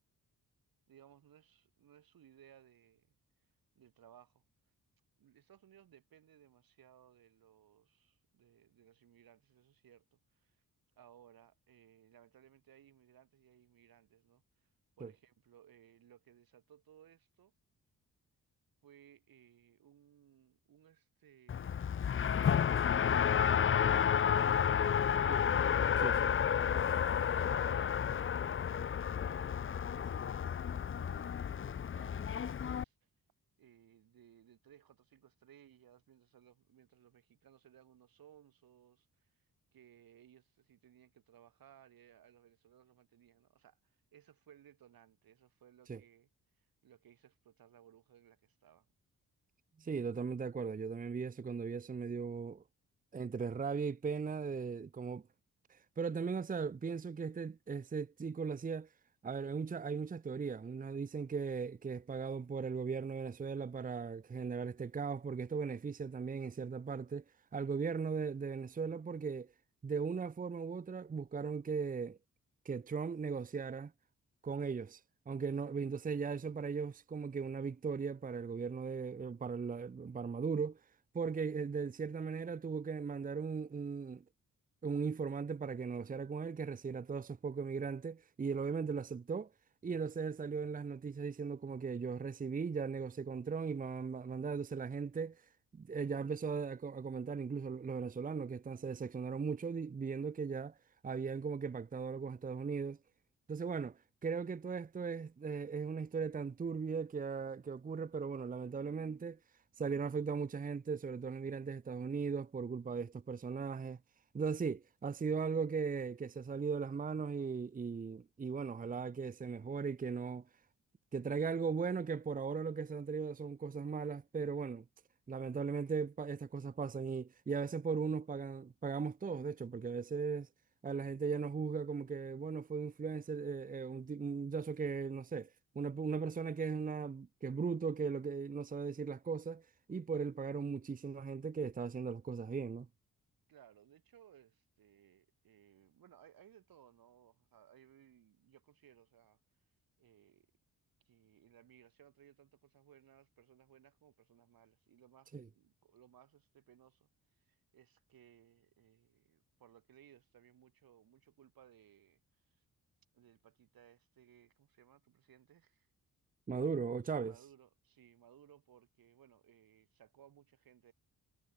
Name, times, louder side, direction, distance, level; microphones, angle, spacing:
voice 1, 0.9-3.2 3.8-4.4 5.2-10.6 11.0-14.4 15.0-17.5 18.8-22.2 26.2-32.9 33.6-39.3 39.7-46.3 46.6-48.9 143.5-149.4 150.0-150.5 151.1-155.3 155.5-157.1 157.4-162.2 162.5-162.6 163.1-165.9 166.5-166.8 167.2-170.9, right 10 dB, 90° right, 7.4 m, -62 dB
Race car auto racing, 21.5-32.8, left 8 dB, 35° left, 0.7 m, -31 dB
voice 2, 25.3-25.6 26.0-26.3 45.9-46.0 49.8-52.6 53.1-55.2 55.7-58.9 59.2-67.2 67.5-69.5 69.8-72.2 72.6-73.9 74.4-75.0 75.3-80.8 81.1-84.2 84.8-89.5 89.8-95.4 95.7-100.8 101.0-103.0 103.5-109.4 109.8-114.0 114.3-120.4 121.1-124.8 125.3-130.5 130.8-135.5 135.7-139.6 139.9-142.9 155.3-155.5 166.5-167.3, right 5 dB, 25° right, 0.7 m, -38 dB
wide cardioid pair, 155°, 34 cm